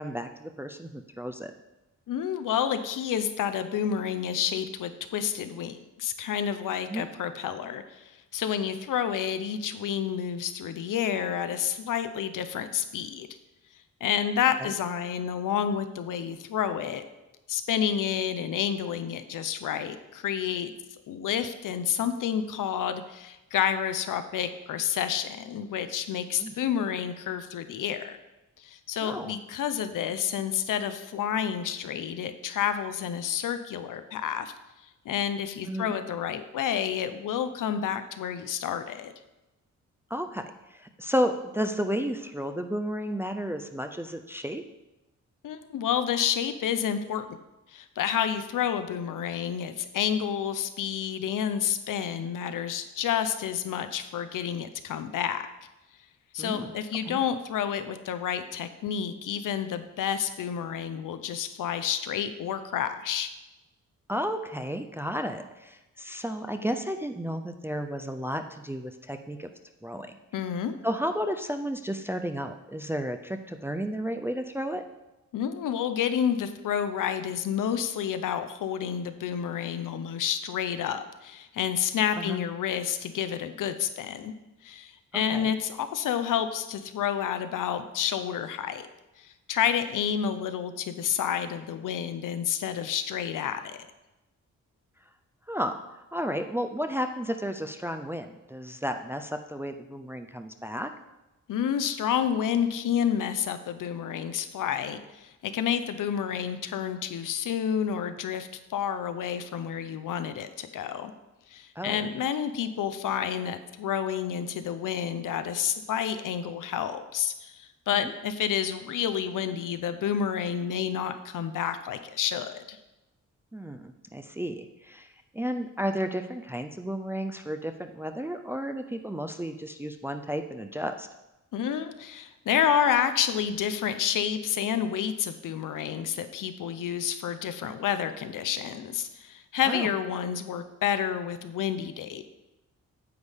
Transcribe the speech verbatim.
come back to the person who throws it. Mm, well, the key is that a boomerang is shaped with twisted wings, kind of like a Mhm. propeller. So when you throw it, each wing moves through the air at a slightly different speed. And that Okay. design, along with the way you throw it, spinning it and angling it just right, creates lift and something called gyroscopic precession, which makes the boomerang curve through the air. So, Oh, because of this, instead of flying straight, it travels in a circular path. And if you throw mhm. it the right way, it will come back to where you started. Okay. So does the way you throw the boomerang matter as much as its shape? Mm, Well, the shape is important, but how you throw a boomerang, its angle, speed, and spin matters just as much for getting it to come back. So, Mm, if you okay. don't throw it with the right technique, even the best boomerang will just fly straight or crash. Okay, got it. So I guess I didn't know that there was a lot to do with technique of throwing. So how about if someone's just starting out? Is there a trick to learning the right way to throw it? Mm, Well, getting the throw right is mostly about holding the boomerang almost straight up and snapping Uh-huh. your wrist to give it a good spin. And Okay. it also helps to throw at about shoulder height. Try to aim a little to the side of the wind instead of straight at it. Huh. All right. Well, what happens if there's a strong wind? Does that mess up the way the boomerang comes back? Mm, strong wind can mess up a boomerang's flight. It can make the boomerang turn too soon or drift far away from where you wanted it to go. And Oh. many people find that throwing into the wind at a slight angle helps. But if it is really windy, the boomerang may not come back like it should. Hmm. I see. And are there different kinds of boomerangs for different weather, or do people mostly just use one type and adjust? Mhm. There are actually different shapes and weights of boomerangs that people use for different weather conditions. Heavier Oh. ones work better with windy days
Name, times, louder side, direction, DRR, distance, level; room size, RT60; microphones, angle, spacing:
voice 1, 0.0-1.5 6.9-7.1 14.6-14.7 26.4-26.5 29.0-29.3 35.7-35.9 40.1-44.6 56.4-56.8 57.1-57.2 64.1-69.5 69.8-70.1 70.8-74.8 82.2-82.4 85.1-85.5 95.5-95.8 96.1-100.9 111.8-112.1 117.9-118.0 123.5-125.1 125.3-131.1 139.6-139.9, equal, 10° right, 6 dB, 0.4 m, -32 dB
voice 2, 2.1-13.3 14.0-17.0 17.5-20.7 21.1-28.2 28.6-34.5 35.0-39.1 45.4-47.4 47.7-55.5 56.3-63.3 70.3-70.8 75.3-84.3 84.6-88.9 89.2-93.9 101.5-111.1 111.5-122.8 131.5-142.2, left 9 dB, 90° left, 10 dB, 0.7 m, -29 dB
9.5 x 8.1 x 3.5 m, 0.99 s
wide cardioid pair, 155°, 31 cm